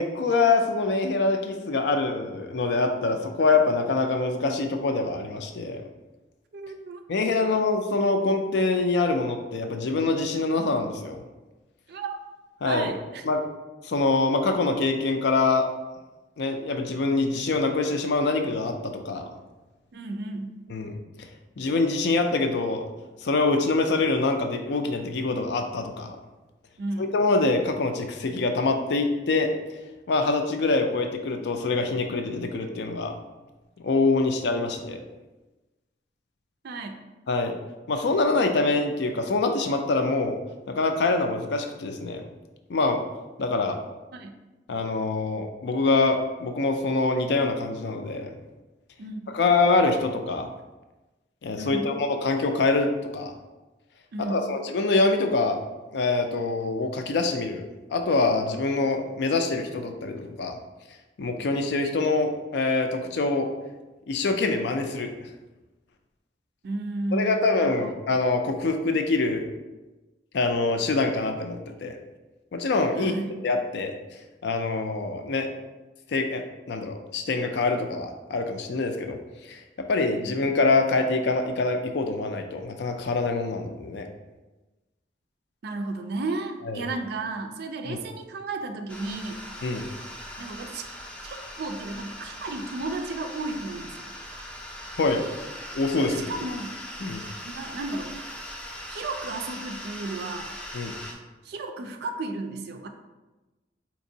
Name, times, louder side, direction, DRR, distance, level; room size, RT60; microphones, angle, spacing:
voice 1, 0.0-5.8 7.1-11.2 12.6-12.9 13.2-13.4 13.8-15.7 16.4-19.2 20.7-21.0 21.6-22.9 23.2-26.2 27.0-29.5 30.1-33.1 33.8-35.0 37.3-37.6 37.9-40.4 40.7-42.3 42.7-43.0 43.4-43.8 44.7-48.3 49.3-50.5 51.4-53.3 54.2-55.6 55.9-57.6 57.9-60.6 61.2-63.5 64.1-65.1 67.1-69.5 70.3-72.0 72.5-73.1 73.4-73.9 74.4-75.5 76.1-79.2 79.5-79.6 79.9-84.1 86.7-86.9 87.9-88.0 89.6-89.9 95.0-95.2 95.7-96.1 97.0-97.2 100.7-100.9, left 3 dB, 65° left, 5 dB, 0.4 m, -25 dB
voice 2, 6.5-7.0 7.4-7.6 11.9-12.2 12.6-13.3 19.9-20.6 26.8-27.1 33.9-34.0 36.6-37.0 44.1-44.4 49.0-49.4 51.6-51.9 54.1-54.5 66.6-67.9 73.0-73.4 80.2-80.3 85.6-89.4 90.4-90.9 91.2-94.2 95.9-96.8 97.4-98.2 98.9-100.5 101.4-102.9, right 2 dB, 60° right, 6 dB, 0.4 m, -33 dB
flame under kettle, 88.9-101.1, equal, 5° left, 0.4 m, -40 dB
4.3 x 2.9 x 2.7 m, 1.1 s
head